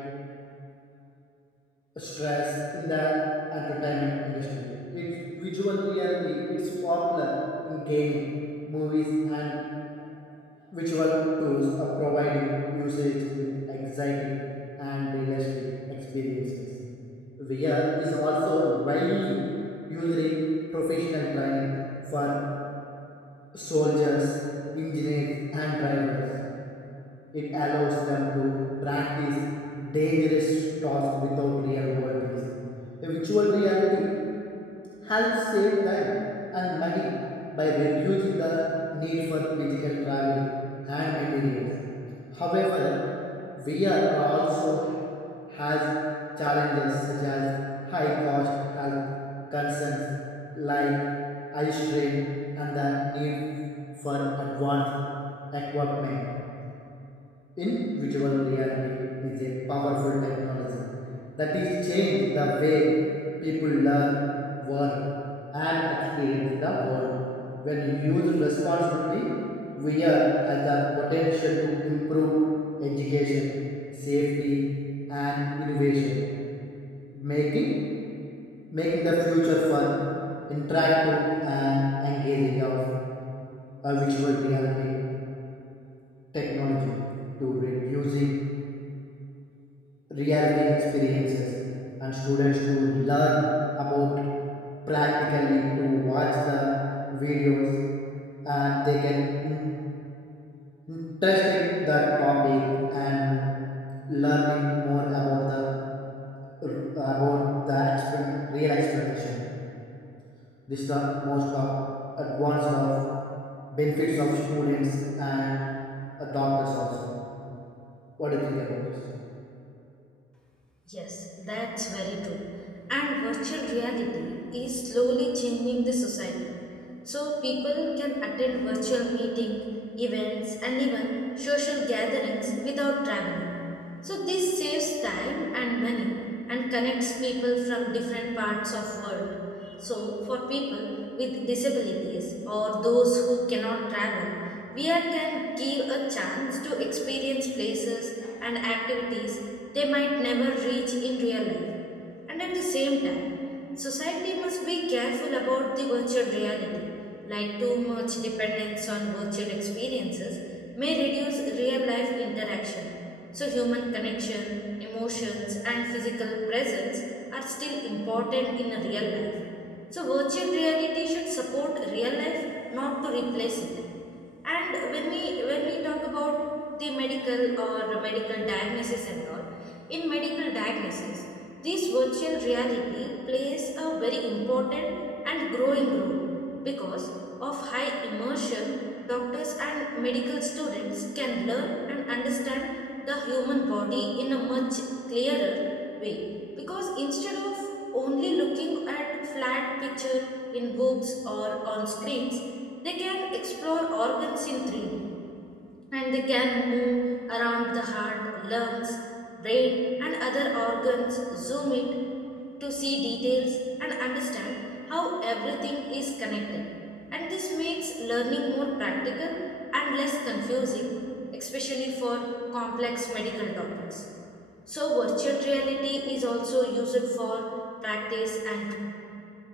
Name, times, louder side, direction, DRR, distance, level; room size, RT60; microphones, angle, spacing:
voice 1, 2.0-3.2 3.5-7.4 7.6-8.2 8.7-9.6 10.7-14.4 14.8-16.7 17.4-19.4 19.9-20.4 20.7-21.7 22.1-22.4 23.5-24.4 24.7-26.3 27.3-29.4 29.8-32.4 33.0-34.2 35.0-36.1 36.5-37.2 37.5-38.6 38.9-40.5 40.9-41.7 42.3-43.0 43.6-44.9 45.5-45.9 46.4-47.5 47.8-49.0 49.5-50.0 50.5-51.0 51.5-52.3 52.6-53.4 54.0-55.0 55.5-56.2 57.6-60.9 61.4-62.9 63.4-64.2 64.6-65.0 65.5-67.2 67.6-69.3 69.8-72.4 72.8-73.5 74.0-74.7 75.1-76.2 77.1-77.8 78.7-80.0 80.5-82.9 83.8-85.0 86.3-87.0 87.4-88.4 90.1-91.5 92.0-93.5 93.8-94.2 94.9-96.8 97.1-97.8 98.5-99.6 100.9-103.5 104.1-105.7 106.6-109.4 110.7-111.8 112.2-113.0 113.7-115.7 116.2-117.2 118.2-119.0, left 1 dB, 25° left, -6 dB, 1.7 m, -26 dB
voice 2, 120.9-122.4 122.9-126.5 127.1-129.6 130.0-133.6 134.0-136.1 136.5-139.3 139.6-140.9 141.2-144.3 144.7-149.4 149.7-151.7 152.3-153.3 153.8-156.8 157.3-162.9 163.3-167.0 167.3-169.3 169.9-172.4 172.7-173.7 174.4-176.4 176.7-181.2 181.6-184.9 185.2-186.2 186.6-187.1 187.4-195.6 196.0-196.2 196.6-197.7 197.9-202.5 202.8-205.0 205.9-207.0 207.3-209.0 209.4-212.0 212.6-216.7 217.1-219.4 219.7-221.0 221.3-222.3 222.5-224.0 224.7-227.5 227.8-228.7, equal, 5° left, -4 dB, 2.2 m, -29 dB
14.5 x 8.1 x 3.3 m, 2.8 s
cardioid pair, 90°, 20 cm